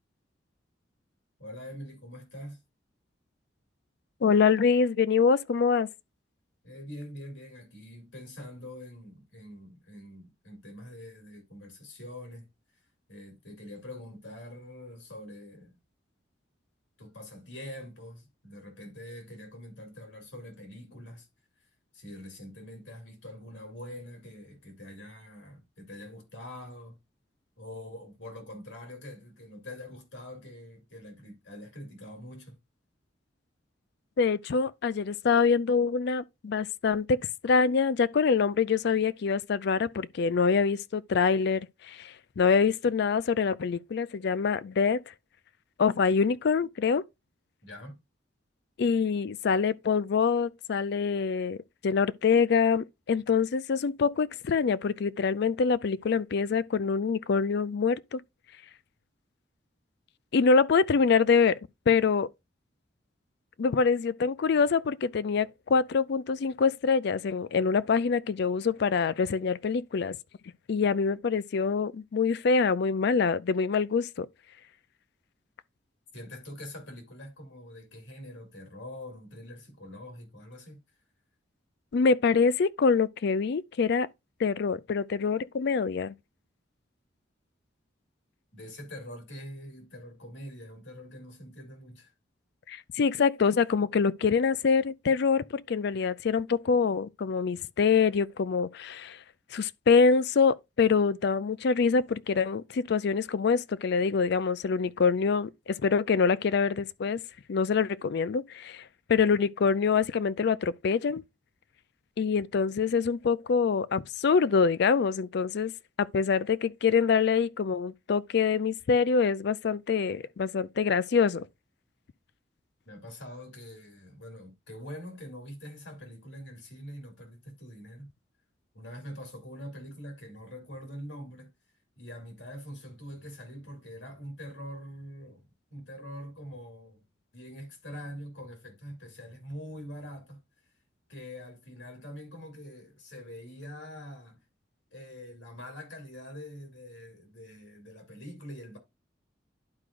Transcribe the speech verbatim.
Hola Emily, ¿cómo estás? Hola Luis, bien y vos, ¿cómo vas? Eh, bien, bien, bien. Aquí pensando en, en- en- en temas de, de conversaciones. Eh, te quería preguntar sobre tus pasatiempos. De repente quería comentarte, hablar sobre películas. Si recientemente has visto alguna buena que, que te haya, que te haya gustado, o por lo contrario, que, que no te haya gustado, que, que la cri- hayas criticado mucho. De hecho, ayer estaba viendo una bastante extraña, ya con el nombre yo sabía que iba a estar rara porque no había visto tráiler, no había visto nada sobre la película, se llama Death of a Unicorn, creo, ¿Ya? y sale Paul Rudd, sale Jenna Ortega, entonces es un poco extraña porque literalmente la película empieza con un unicornio muerto y no la pude terminar de ver, pero me pareció tan curiosa porque tenía cuatro punto cinco estrellas en, en una página que yo uso para reseñar películas y a mí me pareció muy fea, muy mala, de muy mal gusto. ¿Sientes tú que esa película es como de qué género? ¿Terror? ¿Un thriller psicológico? ¿Algo así? Me parece con lo que vi que era terror, pero terror comedia. De ese terror que es terror comedia, un terror que no se entiende mucho. Sí, exacto, o sea, como que lo quieren hacer terror porque en realidad sí era un poco como misterio, como suspenso, pero daba mucha risa porque eran situaciones como esto que le digo, digamos, el unicornio, espero que no la quiera ver después, no se la recomiendo, pero el unicornio básicamente lo atropellan y entonces es un poco absurdo, digamos, entonces a pesar de que quieren darle ahí como un toque de misterio, es bastante, bastante gracioso. Me ha pasado que, bueno, qué bueno que no viste esa película en el cine y no perdiste tu dinero. Una vez me pasó con una película que no recuerdo el nombre y a mitad de función tuve que salir porque era un terror, un terror como bien extraño, con efectos especiales muy baratos, que al final también como que se veía eh, la mala calidad de, de- de- de la película y el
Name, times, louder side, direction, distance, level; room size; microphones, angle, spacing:
voice 1, 1.4-2.6 6.6-12.5 13.1-15.7 17.0-21.3 21.6-27.0 27.6-32.6 47.6-48.0 76.1-80.8 88.5-92.1 122.8-128.1 128.7-131.5 132.0-137.0 137.3-140.4 141.1-144.4 144.9-148.8, left 1 dB, 90° left, 2.6 m, -44 dB
voice 2, 4.2-5.9 34.2-45.1 45.8-47.0 48.8-51.6 51.8-58.2 60.3-61.6 61.9-62.3 63.6-70.2 70.7-74.3 81.9-84.1 84.4-86.1 92.7-99.2 99.5-107.2 107.5-111.2 112.2-115.7 116.0-121.5, left 5 dB, 60° left, 0.4 m, -25 dB
11.5 x 4.8 x 2.5 m
head